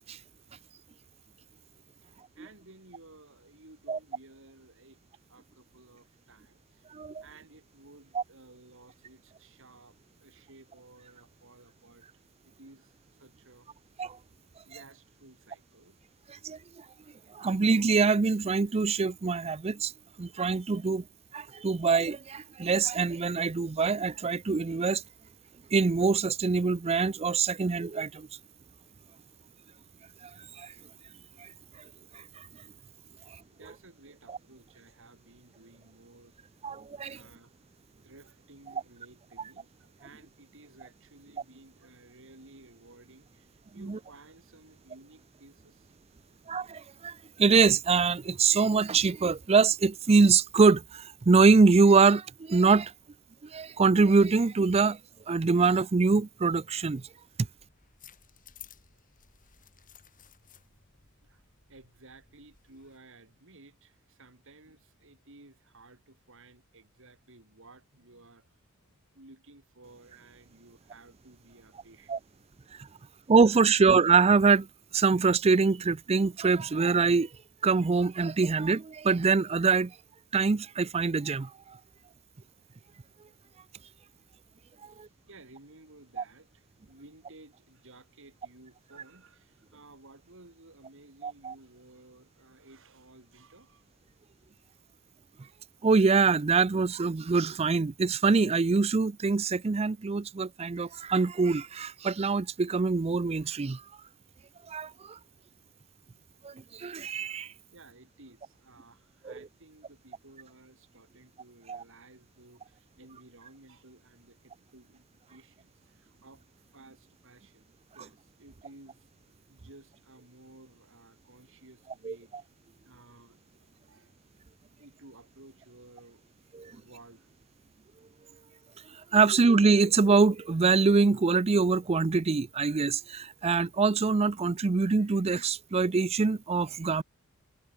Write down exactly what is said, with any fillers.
And then you you don't wear it a couple of times and it would uh, lose its sharp uh, shape or uh, fall apart. It is such a wasteful cycle. Completely, I've been trying to shift my habits. I'm trying to do to buy less, and when I do buy, I try to invest in more sustainable brands or second-hand items. That's a great approach. I have been doing more uh, thrifting lately, and it is actually been uh, really rewarding. You find some unique pieces. It is, and it's so much cheaper. Plus, it feels good knowing you are not contributing to the uh, demand of new productions. Exactly true, I admit. Sometimes it is hard to find exactly what you are looking for, and you have to be a patient. Oh, for sure. I have had some frustrating thrifting trips where I come home empty handed, but then other times I find a gem. Yeah, remember that vintage jacket you found. Uh, what was amazing? You wore uh, it all winter. Oh, yeah, that was a good find. It's funny, I used to think secondhand clothes were kind of uncool, but now it's becoming more mainstream. Yeah, it is. Uh, I think the people are starting to realize the environmental and the ethical implications of fast fashion. Plus, it is just a more uh, conscious way uh, to approach your wardrobe. Absolutely, it's about valuing quality over quantity, I guess, and also not contributing to the exploitation of garments.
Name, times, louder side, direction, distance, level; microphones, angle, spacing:
voice 1, 2.0-5.0 5.3-6.9 7.2-12.0 12.4-13.7 14.6-16.0 33.2-36.3 37.1-37.5 38.0-46.0 61.2-61.4 61.7-72.2 84.8-93.8 107.7-119.1 119.5-122.5 122.8-124.1 124.8-126.2 126.7-127.4, right 2 dB, 65° right, 4.3 m, -56 dB
voice 2, 6.9-7.2 8.1-8.2 14.0-14.2 16.3-16.6 17.3-19.9 20.2-21.0 21.3-25.0 25.7-28.3 30.2-30.3 30.6-30.7 31.4-31.5 32.1-32.2 36.6-37.2 43.8-44.0 46.5-52.9 53.5-55.0 55.3-57.0 72.1-72.2 73.3-74.7 74.9-77.3 77.6-79.9 80.3-81.8 85.0-85.1 86.2-86.3 91.2-91.5 95.8-103.8 104.7-105.2 106.4-107.5 109.2-109.3 111.7-111.8 122.0-122.1 126.6-126.7 129.1-137.0, right 4 dB, 30° right, 0.4 m, -24 dB
sound 1, 57.6-63.0, left 9 dB, 40° left, 6.6 m, -56 dB
head